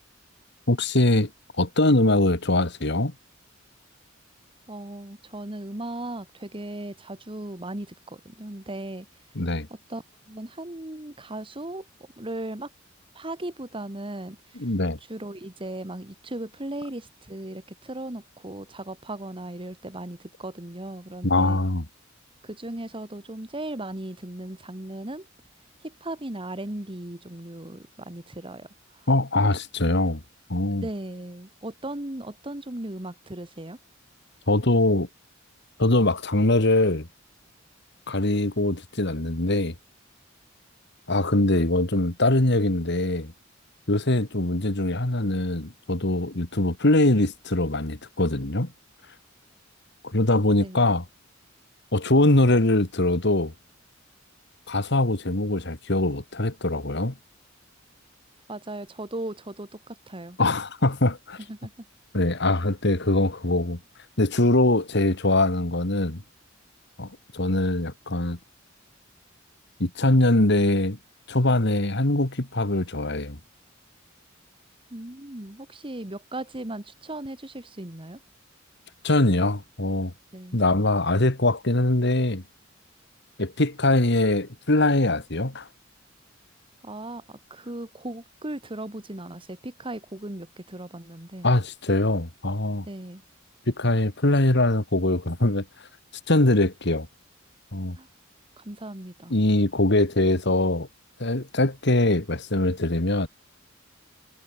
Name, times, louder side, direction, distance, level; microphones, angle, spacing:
voice 1, 0.7-1.3 1.6-3.1 9.4-9.7 14.6-15.0 21.2-21.8 29.1-30.2 30.5-30.9 34.5-35.1 35.8-37.1 38.1-39.7 41.1-43.3 43.9-48.7 50.0-51.0 51.9-53.5 54.7-57.1 60.4-61.4 62.1-63.8 64.2-66.2 67.0-68.4 69.8-71.0 71.3-73.4 79.0-80.1 80.5-82.4 83.4-85.7 91.4-92.9 93.7-95.6 96.3-97.1 97.7-98.0 99.3-100.9 101.2-103.3, left 2 dB, 60° left, 2.3 m, -22 dB
voice 2, 4.7-9.1 9.9-10.0 10.3-11.9 12.2-12.7 13.1-14.6 15.1-21.6 22.4-25.3 25.8-28.7 29.0-29.1 30.7-33.8 50.6-50.9 58.5-60.4 61.5-61.7 74.9-78.2 80.3-80.6 86.8-91.5 92.9-93.2 98.0-98.1 98.6-99.3, right 1 dB, 25° right, 2.0 m, -37 dB
head